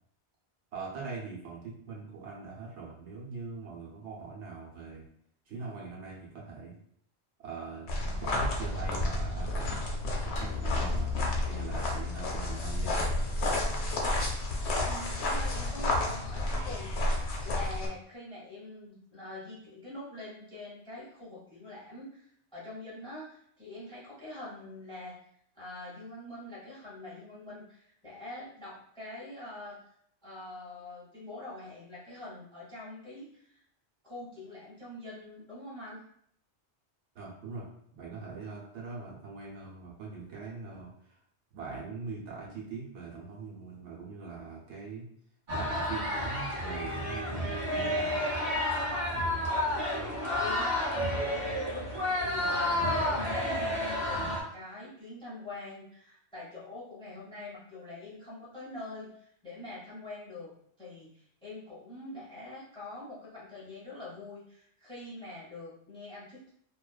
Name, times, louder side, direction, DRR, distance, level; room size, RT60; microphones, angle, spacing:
voice 1, 0.7-5.1 5.5-6.8 7.4-7.9 8.2-9.8 10.2-13.1 37.1-37.7 37.9-41.2 41.5-45.1 45.5-48.2, right 4 dB, 80° right, -4 dB, 1.0 m, -42 dB
sound 1, 7.9-17.9, left 1 dB, 75° left, 0.9 m, -31 dB
sound 2, 10.4-14.7, left 10 dB, 60° left, 0.5 m, -39 dB
voice 2, 14.8-25.2 25.5-29.8 30.2-33.6 34.0-36.0 50.0-66.5, left 2 dB, 5° left, -7 dB, 0.8 m, -44 dB
sound 3, 45.5-54.4, left 1 dB, 35° right, 0.6 m, -30 dB
2.5 x 2.2 x 2.3 m, 0.66 s
omnidirectional pair, 1.2 m